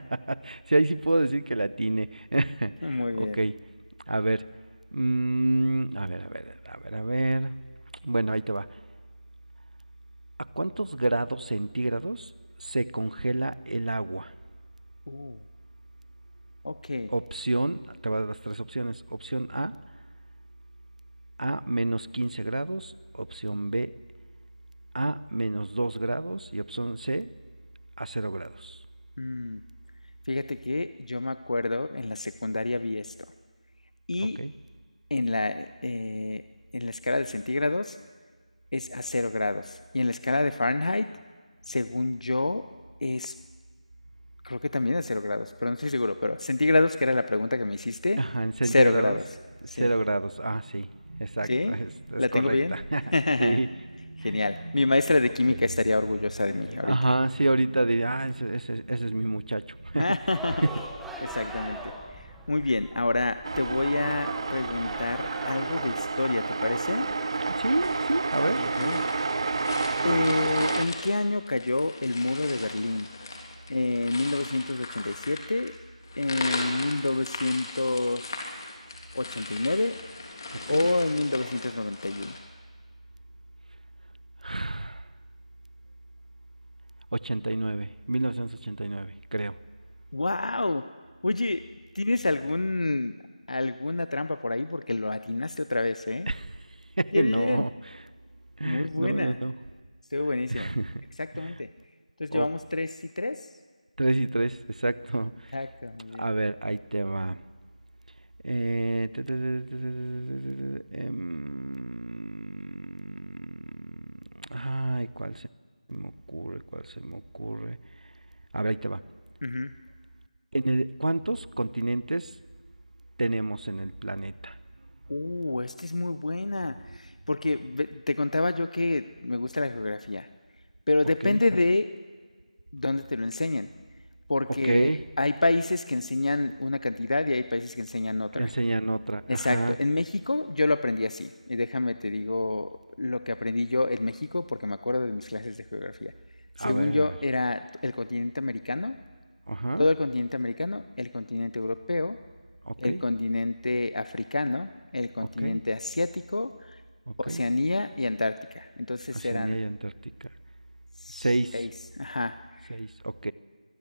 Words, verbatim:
Sí, ahí sí puedo decir que la atiné. Muy bien. Ok, a ver. Mm, a ver, a ver, a ver, a ver. Bueno, ahí te va. ¿A cuántos grados centígrados se congela el agua? Uh, ok. Opción, te voy a dar las tres opciones. Opción A, a menos quince grados. Opción B, a menos dos grados. Y opción C, a cero grados. Mm, fíjate que yo me acuerdo, en la secundaria vi esto. Y okay. en, la, eh, en la escala de centígrados es a cero grados. Y en la escala de Fahrenheit, según yo, es, creo que también a cero grados, pero no estoy seguro. Pero centígrados, que era la pregunta que me hiciste, ajá, en cero grados. Cero sí. grados, ah, sí, exacto. ¿Sí? Es, es ¿La tengo correcta. Bien? Sí. Genial. Mi maestra de química estaría orgullosa de mí ahorita. Ajá, sí, ahorita diría, ah, ese, ese, ese es mi muchacho. Exactamente. Muy bien, ahora te voy a preguntar algo de historia, ¿te parece? Sí, sí, a ver. Eh, ¿En qué año cayó el muro de Berlín? ¿En mil novecientos ochenta y siete? ¿En mil novecientos ochenta y nueve? ¿O en mil novecientos noventa y uno? ochenta y nueve, mil novecientos ochenta y nueve, creo. ¡Wow! Oye, ¿tienes algún alguna trampa por ahí? Porque lo atinaste otra vez, ¿eh? No. Muy buena. No, no, no. Estuvo buenísimo. Exactamente. Entonces oh. llevamos tres y tres. Tres y tres, exacto. Exacto. A ver, ahí te va. Eh, te, te, te, te, te, te, um, ay, ¿cuál se me ocurre? ¿Cuál se me ocurre? A ver, ahí te va. Uh-huh. En el, ¿cuántos continentes tenemos en el planeta? Uh, esta es muy buena, porque te contaba yo que me gusta la geografía, pero okay. depende de dónde te lo enseñan, porque okay. hay países que enseñan una cantidad y hay países que enseñan otra. Enseñan otra. Exacto. Ajá. En México yo lo aprendí así, y déjame te digo lo que aprendí yo en México, porque me acuerdo de mis clases de geografía. Según ver, yo era el continente americano, ajá. todo el continente americano, el continente europeo, okay. el continente africano, el continente okay. asiático, okay. Oceanía y Antártica. Entonces Oceanía eran... y Antártica. Seis. Seis, ajá. Seis, ok.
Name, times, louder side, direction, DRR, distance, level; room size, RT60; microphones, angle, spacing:
voice 1, 0.1-3.6 4.1-4.5 4.9-7.7 8.0-8.7 10.4-12.3 12.6-14.3 17.1-19.8 21.4-23.9 24.9-27.3 28.0-28.8 34.4-34.5 48.2-49.2 49.7-53.1 53.4-53.7 54.0-55.0 55.5-55.6 56.5-60.1 60.6-60.7 67.5-68.7 80.5-80.9 84.4-85.1 87.1-89.6 96.3-96.5 97.0-97.7 98.6-99.5 100.5-101.0 101.3-101.5 102.3-102.5 104.0-105.6 106.2-107.4 108.4-114.1 114.4-115.5 115.9-117.8 118.5-119.0 120.5-122.4 123.2-124.6 126.9-127.0 131.2-131.4 134.6-135.0 138.3-139.8 146.6-147.1 149.5-149.9 152.6-153.0 155.2-155.6 157.1-157.4 159.1-159.9 160.2-160.3 161.1-161.7 162.7-163.3, right 2 dB, 75° right, 18 dB, 0.8 m, -29 dB
voice 2, 2.8-3.4 15.1-15.4 16.6-17.1 23.5-23.6 29.2-29.6 30.3-33.1 34.1-34.4 35.1-36.4 36.7-38.0 38.7-41.1 41.7-42.6 43.0-43.3 44.4-48.2 48.6-49.2 49.7-49.9 51.4-51.8 52.2-52.7 53.1-53.6 54.2-57.0 59.9-60.7 61.2-67.1 68.6-69.0 70.0-73.1 73.7-75.8 76.2-78.4 79.1-80.0 80.7-82.4 90.1-90.8 91.2-91.6 91.9-93.1 93.5-96.3 97.1-97.6 98.6-99.4 100.1-100.7 101.2-101.7 102.2-103.5 105.5-106.3 119.4-119.7 125.1-130.3 130.9-131.9 132.7-133.7 134.3-134.9 135.2-138.5 139.3-146.1 146.6-149.0 149.8-152.2 152.8-156.8 157.2-159.6 161.0-161.3 161.5-162.7, left 2 dB, 65° left, 13 dB, 0.8 m, -28 dB
sound 1, 60.2-71.2, right 1 dB, ahead, 1.1 m, -43 dB
sound 2, 63.4-70.8, right 3 dB, 40° right, 0.7 m, -29 dB
sound 3, 67.8-82.4, left 2 dB, 35° left, 3.4 m, -39 dB
23.5 x 22.0 x 7.7 m, 1.5 s
figure-of-eight pair, 165°, 4 cm